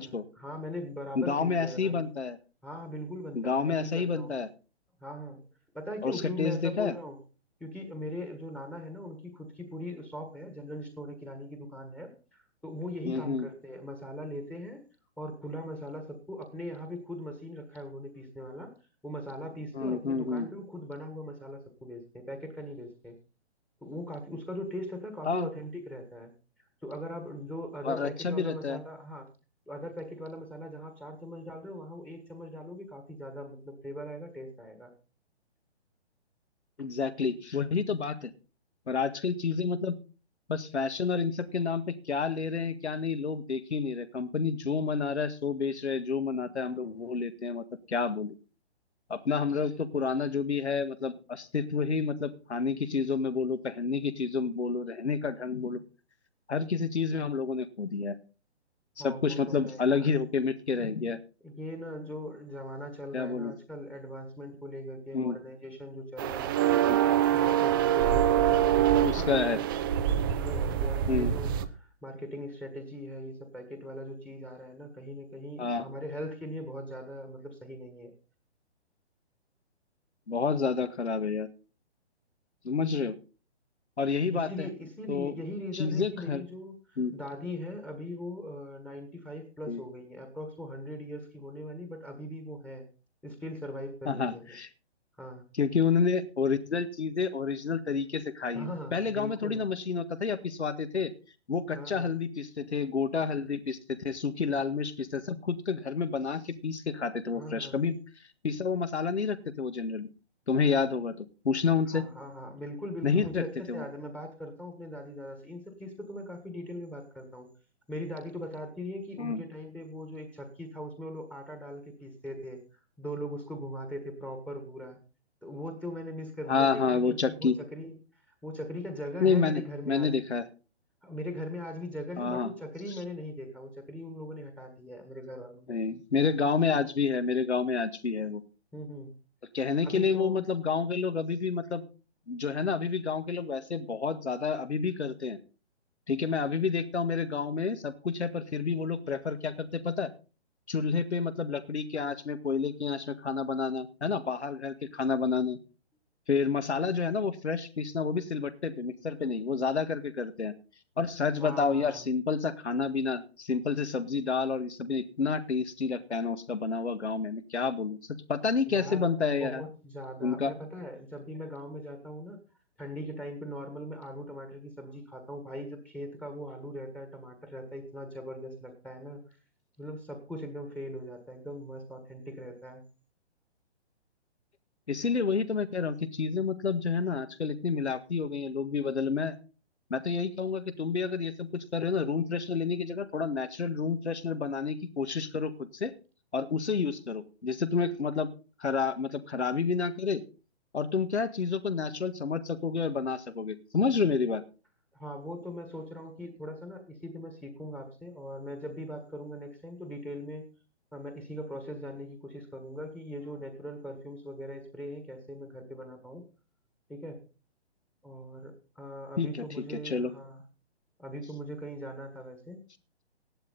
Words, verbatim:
को। हाँ मैंने बराबर गांव में फील करा ऐसे ही था। बनता है। हाँ बिल्कुल बनता है, गांव में मैं भी ऐसा ही करता बनता हूँ। है। हाँ हाँ। पता है और क्यों उसका क्यों मैं टेस्ट ऐसा देखा बोल है। रहा हूँ? क्योंकि मेरे जो नाना है ना, उनकी खुद की पूरी शॉप है, जनरल स्टोर है, किराने की दुकान है। तो वो यही हम्म काम हम्म। करते हैं, मसाला लेते हैं और खुला मसाला सबको अपने यहाँ पे खुद मशीन रखा है उन्होंने पीसने वाला। वो मसाला पीसते और हम्म अपने हम्म दुकान हम्म। पे वो खुद बना हुआ मसाला सबको बेचते हैं, पैकेट का नहीं बेचते। तो वो काफी, उसका जो टेस्ट रहता है काफी हाँ। ऑथेंटिक रहता है। तो अगर आप जो अदर और पैकेट अच्छा भी वाला रहता है। मसाला, हाँ, तो अदर पैकेट वाला मसाला जहाँ आप चार चम्मच डाल रहे हो, वहाँ वो एक चम्मच डालोगे, काफी ज्यादा मतलब फ्लेवर आएगा, टेस्ट आएगा। Exactly exactly. वही तो बात है। पर आजकल चीजें मतलब बस फैशन और इन सब के नाम पे क्या ले रहे हैं क्या नहीं, लोग देख ही नहीं रहे। कंपनी जो मना रहा है सो बेच रहे हैं, जो मनाता है हम लोग वो लेते हैं। मतलब क्या बोलूं। अपना हम लोग तो पुराना जो भी है मतलब अस्तित्व ही, मतलब खाने की चीजों में बोलो, पहनने की चीजों में बोलो, रहने का ढंग बोलो, हर किसी चीज में हम लोगों ने खो दिया है। हाँ सब वो कुछ तो मतलब है। अलग ही होके मिट के रह गया है। ये ना जो जमाना चल क्या रहा है ना बोलूं। आजकल, एडवांसमेंट को लेकर के, हम्म। मॉडर्नाइजेशन जो चल रहा है, उसका है। वो हो गया, ये जो हम्म। मार्केटिंग स्ट्रेटेजी है, ये सब पैकेट वाला जो चीज आ रहा है ना, कहीं ना कहीं हाँ। हमारे हेल्थ के लिए बहुत ज्यादा मतलब सही नहीं है। बहुत ज्यादा खराब है यार। समझ रहे हो। और यही बात है इसीलिए तो इसीलिए यही रीजन है चीजें कि खर मेरी जो हम्म दादी है, अभी वो नाइन्टी फाइव प्लस हम्म। हो गई है, अप्रोक्स वो हंड्रेड ईयर्स की होने वाली, बट अभी भी वो है, स्टिल सरवाइव कर रही है। हाँ क्योंकि उन्होंने ओरिजिनल चीजें ओरिजिनल तरीके से खाई। हाँ हाँ, पहले गांव में थोड़ी बिल्कुल। ना मशीन होता था या पिसवाते थे। वो हाँ कच्चा हाँ, हल्दी पीसते थे, गोटा हल्दी पीसते थे, सूखी लाल मिर्च पीसते थे, सब खुद के घर में बना के पीस के खाते थे। वो हाँ फ्रेश हाँ कभी पिसा हुआ मसाला नहीं रखते थे वो जनरली। तुम्हें याद होगा तो पूछना उनसे। हाँ हाँ हाँ, बिल्कुल बिल्कुल, नहीं मुझे रखते अच्छे थे से वो। याद है, मैं बात करता हूँ अपने दादी दादा से इन सब चीज़ पे, तो मैं काफ़ी डिटेल में बात करता हूँ। मेरी दादी तो बताती है कि उनके हम्म। टाइम पे वो जो एक चक्की था, उसमें वो लोग आटा डाल के पीसते थे, दो लोग उसको घुमाते थे प्रॉपर पूरा। तो वो तो मैंने मिस कर दिया हाँ हाँ देखना, वो क्योंकि वो चक्की। चक्री, वो चक्री का जगह नहीं है मेरे मैंने घर में मैंने आज भी। देखा है। मेरे घर में आज भी जगह है, बट वो हाँ। चक्री मैंने नहीं देखा, वो चक्री उन लोगों ने हटा दिया है, मेरे घर वालों ने। नहीं मेरे गांव में आज भी है, मेरे गांव में आज भी है वो। हम्म हम्म। और कहने के अभी लिए तो, वो मतलब गांव के लोग अभी भी मतलब जो है ना, अभी भी गांव के लोग वैसे बहुत ज्यादा अभी भी करते हैं। ठीक है मैं अभी भी देखता हूँ मेरे गांव में सब कुछ है, पर फिर भी वो लोग प्रेफर क्या करते हैं पता है। चूल्हे पे मतलब लकड़ी के आंच में, कोयले की आंच में खाना बनाना है ना, बाहर घर के खाना बनाना। फिर मसाला जो है ना वो फ्रेश पीसना, वो भी सिलबट्टे पे, मिक्सर पे नहीं, वो ज्यादा करके करते हैं। और सच हाँ बताओ यार, हाँ, सिंपल सा खाना भी ना, सिंपल से सब्जी दाल और ये सब भी इतना टेस्टी लगता है ना उसका बना हुआ गाँव में। मैं क्या बोलूं, सच पता नहीं कैसे यार बनता है यार बहुत ज्यादा, उनका। मैं पता है जब भी मैं गांव में जाता हूँ ना, ठंडी के टाइम पे नॉर्मल मैं आलू टमाटर की सब्जी खाता हूँ भाई, जब खेत का वो आलू रहता है, टमाटर रहता है, इतना जबरदस्त लगता है ना, मतलब सब कुछ एकदम फेल हो जाता है, एकदम मस्त ऑथेंटिक रहता है। इसीलिए वही तो मैं कह रहा हूँ कि चीजें मतलब जो है ना आजकल इतनी मिलावटी हो गई है, लोग भी बदल। मैं मैं तो यही कहूंगा कि तुम भी अगर ये सब कुछ कर रहे हो ना, रूम फ्रेशनर लेने की जगह थोड़ा नेचुरल रूम फ्रेशनर बनाने की कोशिश करो खुद से। और उसे यूज करो जिससे तुम्हें मतलब खराब मतलब खराबी भी ना करे। और तुम क्या चीजों को नेचुरल समझ सकोगे और बना सकोगे। समझ रहे हो मेरी बात। हाँ वो तो मैं सोच रहा हूँ कि थोड़ा सा ना इसी पे मैं सीखूंगा आपसे, और मैं जब भी बात करूंगा नेक्स्ट टाइम तो डिटेल में अ, मैं इसी का प्रोसेस जानने की कोशिश करूंगा कि ये जो नेचुरल परफ्यूम्स वगैरह स्प्रे है कैसे मैं घर पे बना पाऊँ। ठीक है। और अ, अभी ठीक है तो ठीक मुझे, है चलो। हाँ, अभी तो मुझे कहीं जाना था वैसे।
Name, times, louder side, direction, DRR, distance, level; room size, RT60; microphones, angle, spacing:
voice 1, 0.0-2.0 2.6-4.4 5.0-5.4 5.7-7.2 7.6-14.8 15.2-18.7 19.0-23.2 23.8-26.3 26.8-29.3 29.7-34.9 46.4-47.2 59.0-60.2 61.4-66.8 67.3-69.6 70.3-78.1 84.3-92.8 93.2-94.5 95.2-95.4 98.5-99.6 101.7-102.1 107.3-107.8 111.9-117.5 117.9-125.0 125.4-128.0 128.4-130.4 131.0-135.8 138.7-139.1 139.8-140.4 161.4-162.1 168.7-172.4 172.8-179.2 179.8-182.8 204.9-210.5 210.9-216.3 216.9-217.2 218.0-220.4 221.0-222.6, equal, 5° left, 5 dB, 1.6 m, -40 dB
voice 2, 1.2-2.4 3.3-4.5 6.0-6.9 13.0-13.5 19.7-20.5 25.3-25.5 27.8-28.8 36.8-38.3 38.9-40.0 40.5-48.4 49.1-55.8 56.5-58.2 59.0-61.2 63.1-63.5 65.1-65.4 66.9-67.1 69.0-69.6 71.1-71.3 75.6-75.9 80.3-81.5 82.6-83.2 84.0-84.7 85.1-85.3 85.7-86.4 87.0-87.1 89.7-89.8 94.1-94.7 95.5-101.1 101.5-108.0 108.4-110.1 110.5-112.0 113.0-113.4 113.7-113.8 119.2-119.4 126.5-127.6 129.2-130.4 132.2-132.5 135.7-138.4 139.5-141.8 142.3-145.4 146.1-150.1 150.7-155.6 156.3-160.5 161.0-168.0 168.3-169.6 170.2-170.5 184.9-189.4 189.9-195.9 196.3-198.3 198.6-200.2 200.7-204.4 219.2-219.4 219.8-220.1, left 5 dB, 75° left, 11 dB, 1.9 m, -29 dB
sound 1, 66.2-71.7, right 10 dB, 20° right, 0.6 m, -25 dB
15.0 x 11.5 x 4.1 m, 0.35 s
figure-of-eight pair, 140°, 34 cm